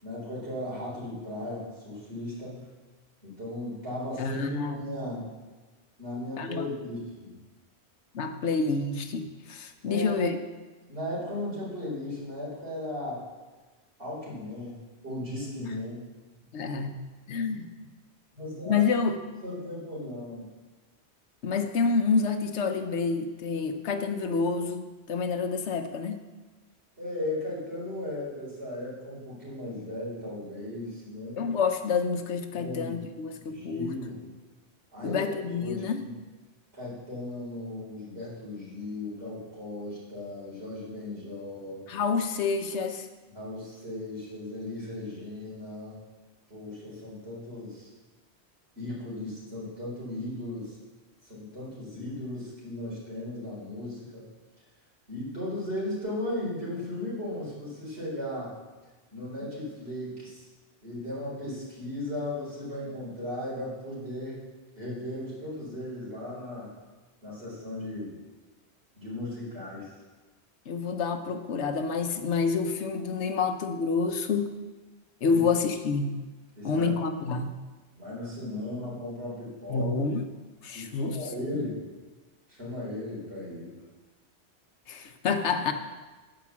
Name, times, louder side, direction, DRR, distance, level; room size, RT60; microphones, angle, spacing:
voice 1, 0.0-2.7 3.2-5.3 6.0-7.4 9.8-10.3 10.9-13.2 14.0-16.1 18.3-18.8 19.4-20.4 27.0-31.4 32.5-33.0 33.4-34.3 34.9-35.3 35.6-36.1 36.7-41.8 43.3-46.0 46.5-47.9 48.8-50.8 51.2-54.2 55.1-58.5 59.1-60.5 60.8-64.4 64.7-66.7 67.2-68.2 68.9-69.9 75.3-75.4 76.6-76.9 77.2-77.3 77.9-79.9 80.7-81.8 82.5-83.7, left 1 dB, 65° right, -6 dB, 4.4 m, -36 dB
voice 2, 4.2-4.8 6.4-6.7 8.1-10.4 16.5-17.0 17.3-17.7 18.7-19.2 21.4-26.2 31.4-34.0 35.0-36.0 41.9-43.1 70.7-74.5 75.2-76.2 76.6-77.6 79.7-80.3 80.6-81.3 84.9-85.7, left 5 dB, 85° left, 7 dB, 1.1 m, -28 dB
10.5 x 5.2 x 7.2 m, 1.2 s
omnidirectional pair, 1.1 m